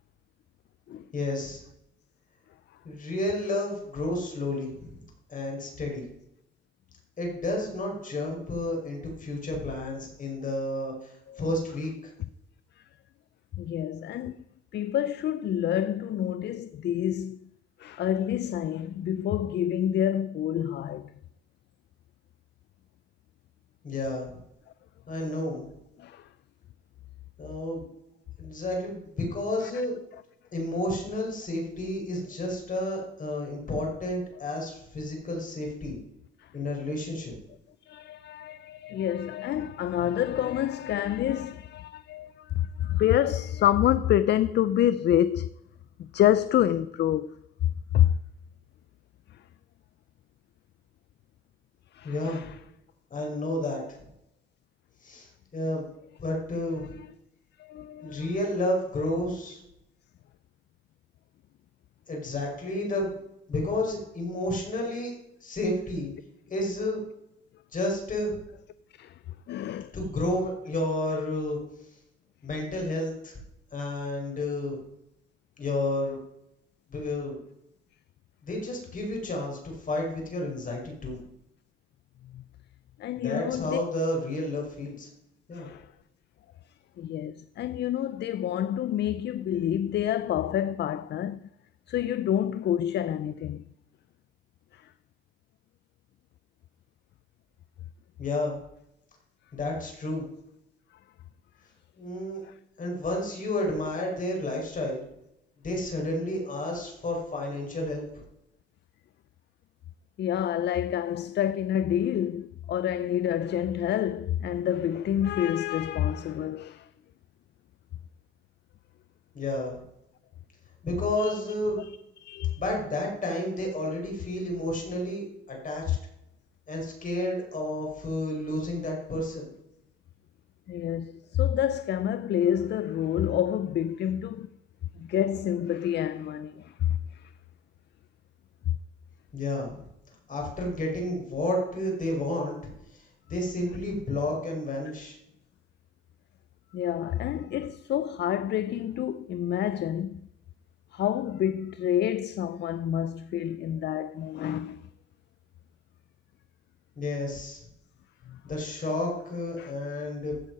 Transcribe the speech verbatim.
Yes, real love grows slowly and steady. It does not jump uh, into future plans in the first week. Yes, and people should learn to notice these early signs before giving their whole heart. Yeah, I know. Uh, exactly because uh, emotional safety is just as uh, important as physical safety in a relationship. Yes, and another common scam is where someone pretend to be rich just to improve. Yeah, I know that. Yeah, but uh, real love grows exactly the because emotionally safety is uh, just uh, to grow your uh, mental health and uh, your uh, they just give you chance to fight with your anxiety too. And you That's know how they the real love feels. Yeah. yes, and you know they want to make you believe they are perfect partner so you don't question anything. Yeah, that's true. Mm, and once you admire their lifestyle, they suddenly ask for financial help. Yeah, like I'm stuck in a deal or I need urgent help and the victim feels responsible. Yeah, because uh, by that time they already feel emotionally attached and scared of uh, losing that person. Yes, so the scammer plays the role of a victim to get sympathy and money. Yeah, after getting what uh, they want, they simply block and vanish. Yeah, and it's so heartbreaking to imagine how betrayed someone must feel in that moment. Yes, the shock uh, and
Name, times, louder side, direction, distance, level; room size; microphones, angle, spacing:
voice 1, 1.1-1.6 2.8-5.0 5.3-6.0 7.2-12.1 23.8-24.3 25.1-25.7 27.4-27.9 28.4-29.9 30.5-36.0 36.5-37.3 52.0-52.4 53.1-53.8 55.0-55.9 56.2-56.9 58.0-59.6 62.1-63.2 63.5-65.1 65.4-66.1 66.5-67.0 67.7-68.4 69.9-71.6 72.4-73.4 73.7-74.8 75.6-76.2 76.9-77.4 78.4-81.2 83.1-85.1 85.5-85.7 98.2-98.6 99.5-100.3 102.0-102.4 102.8-105.0 105.6-108.0 119.3-119.8 120.8-121.8 122.6-126.0 126.7-129.5 139.3-139.8 140.3-142.6 142.9-145.2 157.0-157.6 158.4-160.3, left 1 dB, 40° left, 5.1 m, -31 dB
voice 2, 13.5-14.4 14.7-17.5 17.8-21.1 26.0-26.3 36.4-36.5 37.9-45.5 46.0-47.3 47.9-48.2 51.9-52.5 57.0-57.1 57.6-58.2 69.0-69.1 69.5-69.9 82.3-82.4 83.0-83.8 85.5-85.9 87.0-91.4 91.9-93.6 94.7-94.9 102.4-102.5 110.2-116.9 121.2-121.4 121.8-122.6 130.7-134.5 135.0-137.2 146.7-150.2 150.9-154.9 158.3-158.4 159.6-159.7, left 11 dB, 60° left, 0.5 m, -28 dB
15.0 x 6.4 x 5.4 m
cardioid pair, 90°, 20 cm